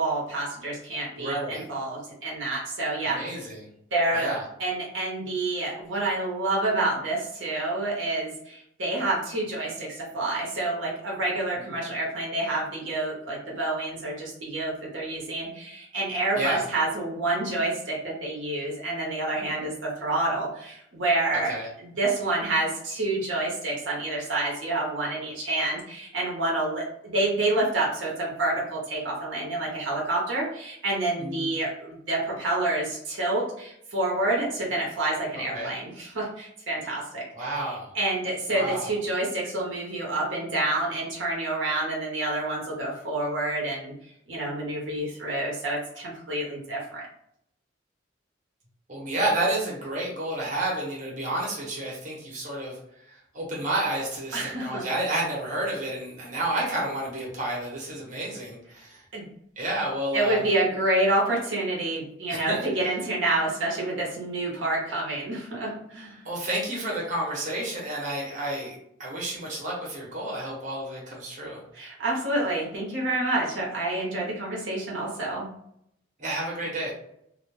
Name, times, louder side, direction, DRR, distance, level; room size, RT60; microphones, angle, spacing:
voice 1, 0.0-3.4 3.9-4.3 4.6-43.9 44.3-47.1 54.3-54.8 59.1-59.2 60.1-66.2 71.7-75.5, right 2 dB, 80° right, -3 dB, 0.8 m, -28 dB
voice 2, 1.2-1.6 3.1-3.7 4.1-4.4 16.3-16.6 21.5-21.7 31.2-31.5 35.5-35.7 37.3-37.9 38.5-38.9 48.9-52.8 53.1-59.0 59.6-60.4 62.3-62.6 66.2-68.7 69.0-71.6 76.2-76.9, right 1 dB, 40° right, -3 dB, 0.8 m, -30 dB
2.1 x 2.1 x 3.0 m, 0.74 s
head